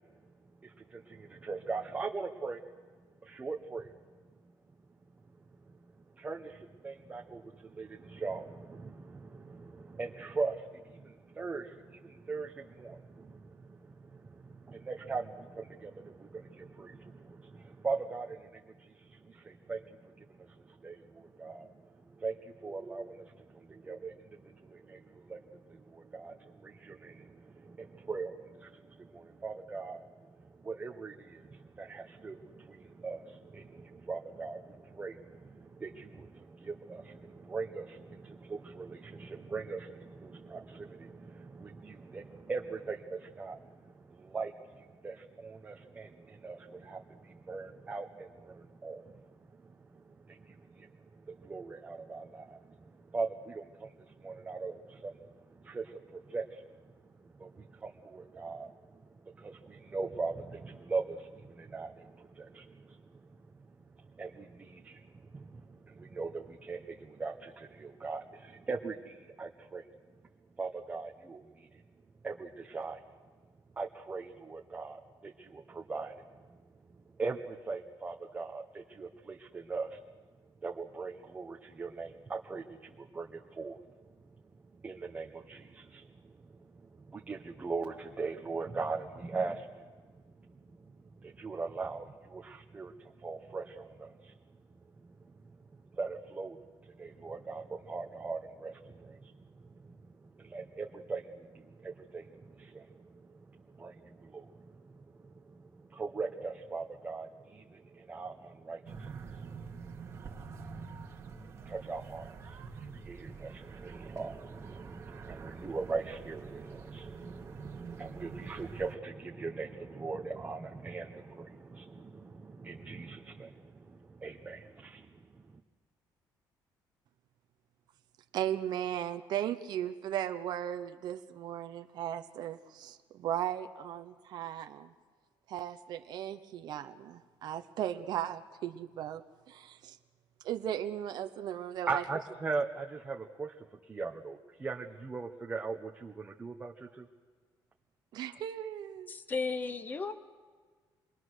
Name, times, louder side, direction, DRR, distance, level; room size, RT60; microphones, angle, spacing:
voice 1, 0.0-2.9 3.2-3.9 4.4-4.5 5.1-5.2 5.5-69.9 70.6-71.8 72.2-73.0 73.8-76.6 76.8-80.0 80.6-84.1 84.7-125.6 141.9-147.1, right 4 dB, 20° right, 1 dB, 1.0 m, -41 dB
sound 1, 108.8-118.9, right 5 dB, 35° right, 1.9 m, -47 dB
voice 2, 128.3-134.9 135.5-140.0 140.4-142.0 148.1-149.1, right 11 dB, 60° right, 7 dB, 0.8 m, -37 dB
voice 3, 149.1-150.1, left 4 dB, 20° left, 11 dB, 0.9 m, -34 dB
27.5 x 21.5 x 6.3 m, 1.5 s
cardioid pair, 155°, 8 cm